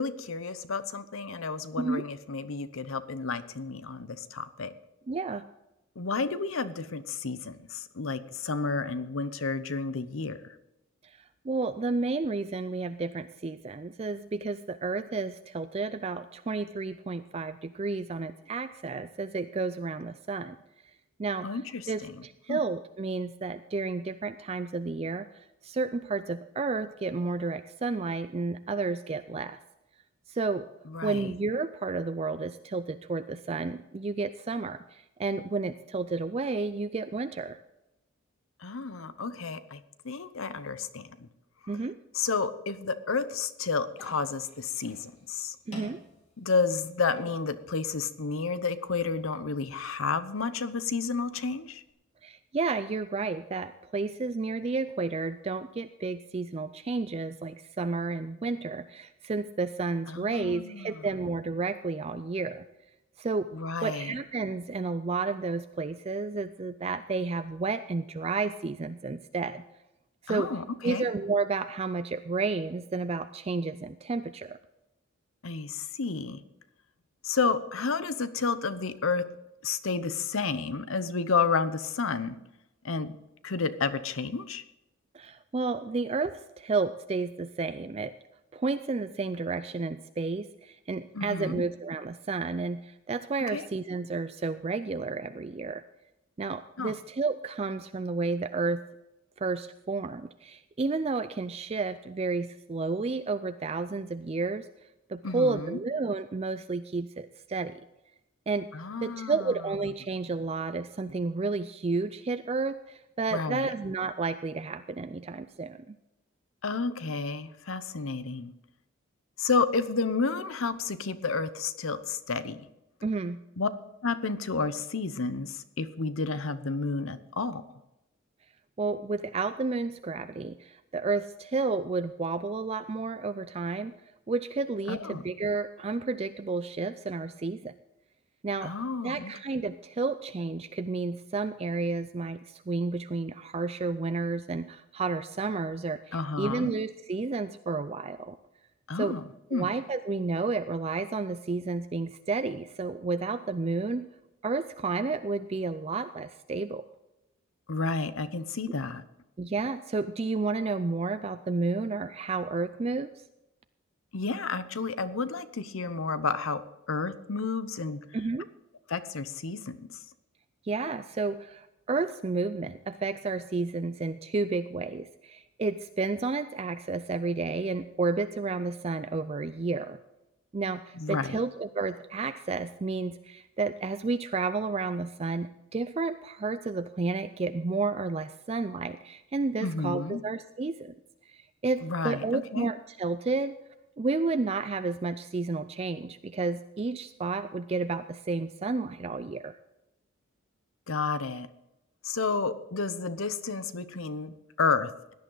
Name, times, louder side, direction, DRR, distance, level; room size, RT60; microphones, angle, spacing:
voice 1, 0.0-4.7 6.0-10.6 21.4-22.2 22.5-22.6 30.9-31.3 38.6-41.3 42.1-45.6 46.4-51.8 60.1-61.1 63.5-64.2 70.3-71.0 75.4-76.4 77.2-79.2 79.6-82.4 82.8-83.2 83.4-84.6 91.1-91.6 93.5-93.7 96.8-96.9 105.2-105.8 108.7-109.5 113.3-113.7 116.6-118.5 119.4-122.7 123.6-123.7 124.0-127.6 134.9-135.2 138.6-139.3 146.1-146.7 148.9-149.2 149.5-149.7 157.7-159.0 164.1-166.6 166.9-168.0 168.9-169.9 180.9-181.4 189.6-190.2 191.8-192.7 200.9-201.5 202.0-205.1, left 4 dB, 75° left, 13 dB, 0.8 m, -31 dB
voice 2, 5.1-5.5 11.0-11.2 11.4-20.6 21.2-21.6 21.9-25.3 25.6-29.6 30.3-30.7 31.0-37.6 41.7-42.0 45.7-46.0 52.2-62.6 63.2-63.5 63.8-69.6 70.2-70.5 70.8-74.6 85.1-88.1 88.5-95.8 96.4-98.8 99.4-104.7 105.1-107.7 108.5-108.7 109.0-116.0 123.0-123.4 128.8-133.9 134.3-137.7 138.4-138.7 139.0-148.4 149.0-149.2 149.5-154.1 154.4-156.8 159.4-163.1 168.1-168.5 170.6-180.0 180.5-190.9 191.3-193.6 194.0-199.6, right 3 dB, 30° right, 11 dB, 0.3 m, -31 dB
sound 1, 43.9-51.9, left 1 dB, 30° left, 4.0 m, -52 dB
17.0 x 10.5 x 3.9 m, 0.92 s
head